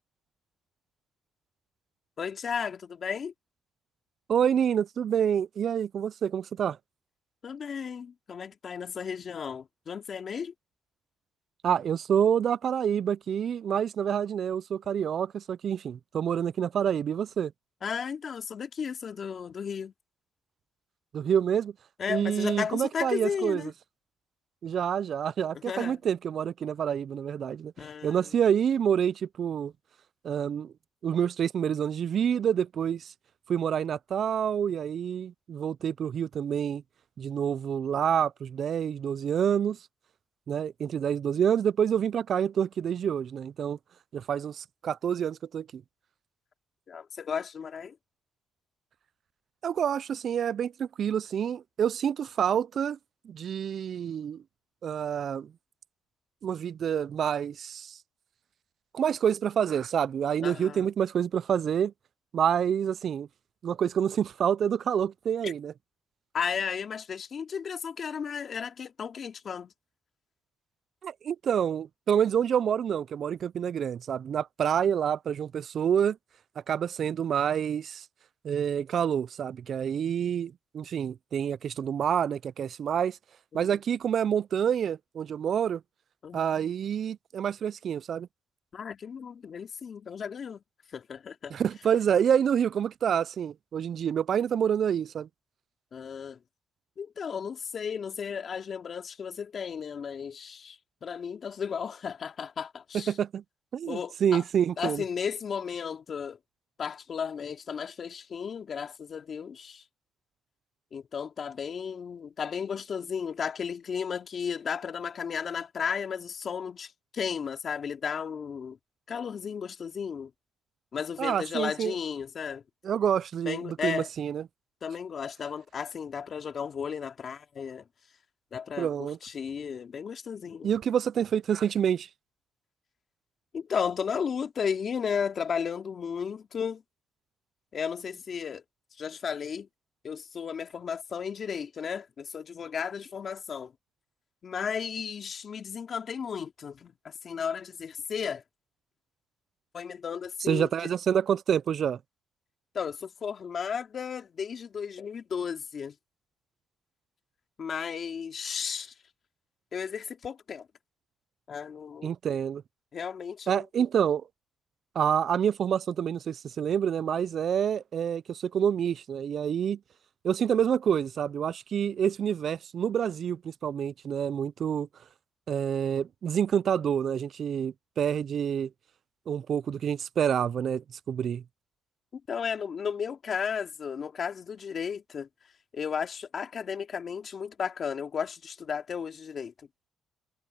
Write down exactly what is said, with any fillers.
Oi, Thiago, tudo bem? Oi, Nina, tudo bem? E aí, com você? Como que você tá? Tudo bem. Como é que tá aí na sua região? De onde você é mesmo? Ah, eu sou da Paraíba aqui, mas na verdade, né, eu sou carioca, só que, enfim, tô morando aqui na Paraíba. E você? Ah, então, eu sou daqui, eu sou do, do Rio. Do Rio mesmo? É, mas você já tá E com como é que tá aí as sotaquezinho, né? coisas? Já, já, já, porque faz muito tempo que eu moro aqui na Paraíba, na verdade, né? Eu Ah, nasci aí, morei, tipo, ahn, os meus três primeiros anos de vida, depois fui morar em Natal, e aí voltei pro Rio também, de novo lá pros dez, doze anos. Né, entre dez e doze anos, depois eu vim pra cá e eu tô aqui desde hoje, né? Então, já faz uns quatorze anos que eu tô aqui. legal. Você gosta de morar aí? Eu gosto, assim, é bem tranquilo, assim. Eu sinto falta de ah, uma vida mais com mais coisas pra fazer, sabe? Aí no Rio tem Aham. muito mais coisas pra fazer, mas assim, uma coisa que eu não sinto falta é do calor que tem aí, né? Aí, aí é mais fresquinho, tinha a impressão que era, mais, era que- tão quente quanto. Então, pelo menos onde eu moro, não, que eu moro em Campina Grande, sabe? Na praia lá pra João Pessoa acaba sendo mais é, calor, sabe? Que aí, enfim, tem a questão do mar, né, que aquece mais. Mas aqui, como é montanha, onde eu moro, Uhum. aí é mais fresquinho, sabe? Ah, que bom, que delicinha. Então já ganhou. Pois é. E aí no Rio, como que tá, assim, hoje em dia? Meu pai ainda tá morando aí, sabe? Ah, então, não sei, não sei as lembranças que você tem, né? Mas pra mim tá tudo igual. O, Sim, a- sim, entendo. assim, nesse momento, particularmente, tá mais fresquinho, graças a Deus. Então tá bem, tá bem gostosinho, tá aquele clima que dá pra dar uma caminhada na praia, mas o sol não te queima, sabe? Ele dá um calorzinho gostosinho, mas o vento Ah, é sim, sim. geladinho, sabe? Eu gosto de- Bem, do clima é, assim, né? também gosto. Dá, von- assim, dá pra jogar um vôlei na praia, dá pra Pronto. curtir, bem gostosinho. E o que você tem feito recentemente? Então, tô na luta aí, né? Trabalhando muito. É, eu não sei se já te falei, eu sou a minha formação é em direito, né? Eu sou advogada de formação, mas me desencantei muito. Assim, na hora de exercer, foi me dando Você já assim. tá exercendo há quanto tempo já? Então, eu sou formada desde dois mil e doze, mas eu exerci pouco tempo, tá? Não- Entendo. realmente. É, então, a, a minha formação também, não sei se você se lembra, né? Mas é, é que eu sou economista, né? E aí eu sinto a mesma coisa, sabe? Eu acho que esse universo, no Brasil principalmente, né? É muito é, desencantador, né? A gente perde um pouco do que a gente esperava, né? Descobrir. Então, é, no, no meu caso, no caso do direito, eu acho academicamente muito bacana. Eu gosto de estudar até hoje direito.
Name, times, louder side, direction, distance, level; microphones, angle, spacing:
voice 1, 2.2-3.3 7.4-10.5 17.8-19.9 22.0-23.7 25.7-26.0 27.8-28.3 46.9-47.9 60.4-60.9 65.4-65.5 66.3-69.7 83.5-83.8 86.2-86.6 88.7-90.6 90.9-91.6 95.9-96.4 97.0-103.1 103.9-104.4 104.8-106.4 106.8-109.8 110.9-118.8 119.1-120.3 120.9-122.6 123.5-124.1 124.8-127.8 128.5-130.7 133.5-136.8 137.7-138.6 139.0-139.7 140.0-143.7 144.4-148.4 149.7-150.7 152.7-155.9 157.6-158.9 159.7-160.7 161.5-162.1 162.9-163.6 182.1-185.3 185.7-189.5, left 6 dB, 50° left, 2.8 m, -34 dB
voice 2, 4.3-6.8 11.6-17.5 21.1-21.7 22.1-23.7 24.6-27.7 28.0-29.7 30.2-30.7 31.0-33.1 33.5-36.8 37.2-39.8 40.5-43.8 44.1-45.8 49.6-53.0 53.2-54.4 54.8-55.5 56.4-58.0 58.9-61.9 62.3-63.3 63.6-65.7 71.0-76.2 76.7-78.1 78.4-83.2 83.5-85.8 86.3-88.3 91.5-95.3 102.9-103.4 103.7-105.0 121.2-121.9 122.8-124.5 128.8-129.2 130.6-132.1 150.4-152.0 162.0-162.6 163.5-164.3 165.0-169.8 170.2-174.9 175.5-178.7 179.3-181.4, right 8 dB, 60° right, 0.3 m, -27 dB
cardioid pair, 90°, 0 cm